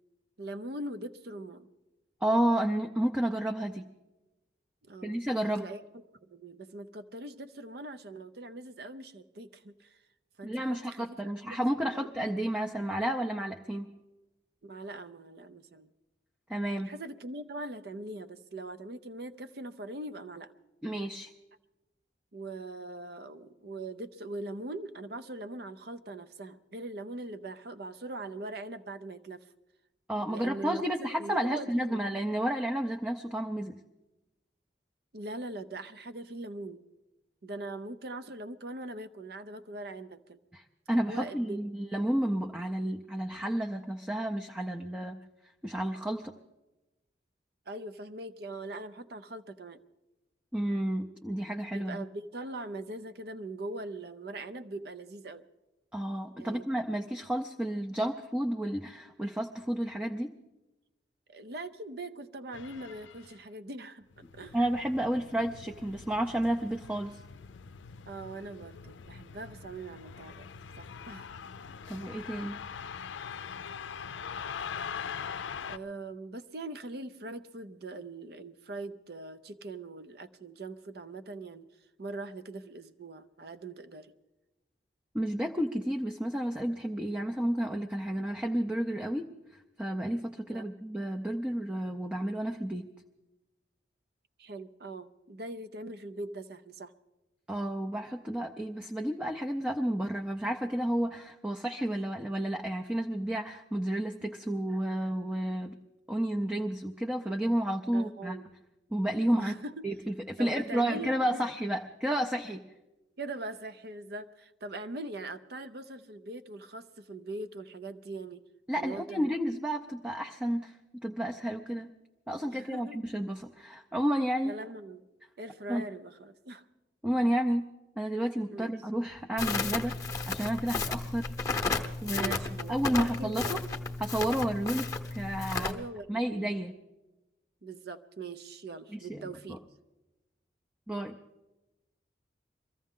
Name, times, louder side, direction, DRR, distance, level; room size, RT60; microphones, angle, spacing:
voice 1, 0.4-1.7 4.9-5.8 6.2-10.0 10.4-12.1 14.6-15.9 16.9-20.5 22.3-29.5 30.3-30.8 31.2-32.0 35.1-36.8 37.4-40.4 41.1-41.7 47.7-49.8 51.7-55.4 56.4-56.7 61.3-64.1 64.3-64.6 68.1-70.5 70.8-71.3 75.7-81.7 82.0-84.1 90.5-90.7 94.4-96.9 107.9-108.5 109.4-109.9 110.4-111.4 113.2-118.4 118.8-119.4 122.3-123.0 124.4-125.1 125.4-126.7 127.2-127.3 128.5-128.7 132.1-133.6 135.5-136.5 137.6-139.6, right 2 dB, 60° right, 12 dB, 0.6 m, -41 dB
voice 2, 2.2-3.8 5.0-5.7 10.4-13.9 16.5-16.9 20.8-21.3 30.1-33.7 40.5-45.2 45.6-46.3 50.5-52.0 55.9-60.3 64.5-67.2 71.9-72.6 85.1-89.3 89.8-92.8 97.5-105.7 106.1-108.4 108.9-109.6 109.8-112.6 118.7-120.8 121.0-121.9 122.3-124.5 125.7-125.8 127.0-127.6 128.0-130.0 130.3-131.3 132.0-132.4 132.7-133.6 134.0-135.7 136.1-136.7 138.9-139.6 140.9-141.1, right 1 dB, 5° right, 2 dB, 0.5 m, -31 dB
sound 1, 62.5-63.4 64.1-75.8, left 6 dB, 85° left, 0.5 m, -43 dB
Crackle, 129.4-135.7, left 4 dB, 20° left, 0.9 m, -33 dB
23.0 x 15.0 x 3.7 m, 1.0 s
head